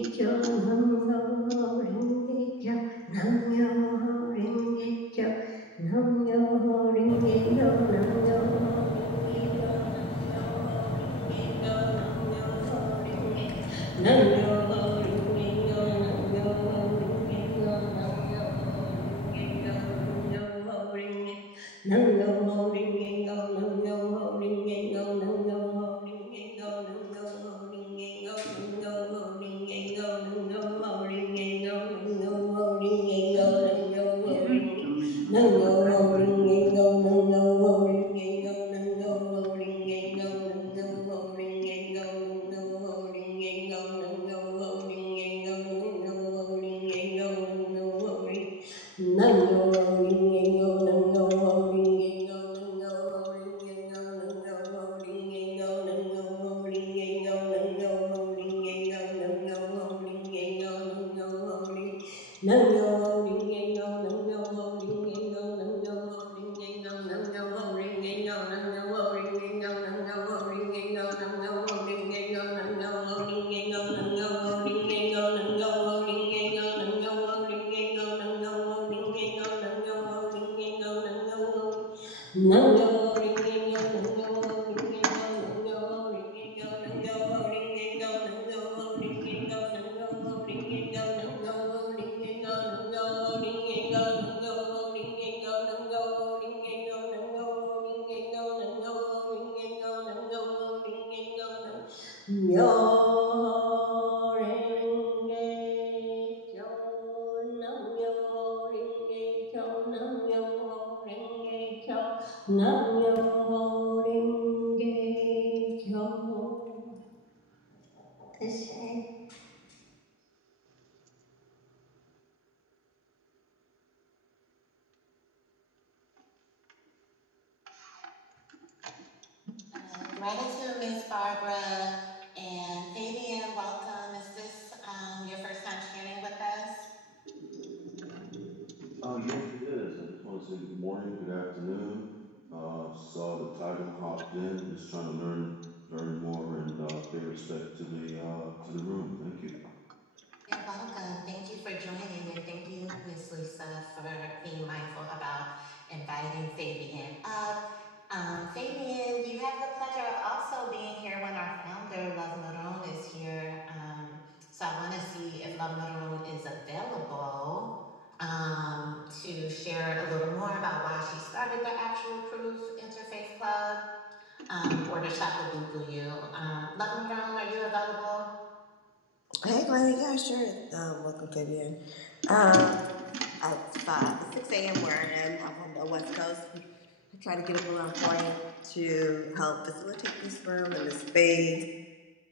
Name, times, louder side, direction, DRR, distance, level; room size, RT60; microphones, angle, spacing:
voice 1, 0.0-117.0 118.0-119.0 119.3-119.4, equal, 50° left, -3 dB, 1.7 m, -29 dB
sound 1, 7.1-20.4, left 1 dB, 25° left, 0.6 m, -33 dB
voice 2, 33.3-33.6 34.2-36.8 40.8-41.0 42.6-42.7 48.0-48.1 54.6-54.7 73.2-73.3 73.9-74.1 74.4-74.5 74.8-74.9 79.2-79.3 83.4-83.9 84.7-85.5 86.8-87.4 88.9-89.5 90.2-90.9 92.4-92.5 93.9-94.3 104.8-104.9 127.8-128.0 128.8-128.9 129.5-130.2 137.3-139.4 152.9-153.0 174.4-174.8 182.2-182.7 183.1-183.4 183.7-184.1 184.6-184.9 185.4-185.5 185.9-186.2 187.5-187.6 187.9-188.2 189.9-190.2 190.7-191.0, right 4 dB, 75° right, 6 dB, 0.7 m, -36 dB
voice 3, 129.7-136.8 150.5-157.8 158.1-164.2 164.5-167.7 168.2-173.8 174.2-178.3, equal, ahead, -8 dB, 2.9 m, -36 dB
voice 4, 139.0-142.1 142.5-145.5 145.9-149.5, equal, 30° right, -9 dB, 1.5 m, -37 dB
voice 5, 179.3-182.9 183.4-183.6 183.9-184.1 184.5-186.4 187.2-188.4 188.6-191.6, left 4 dB, 85° left, 7 dB, 0.7 m, -29 dB
13.5 x 8.2 x 2.9 m, 1.4 s
head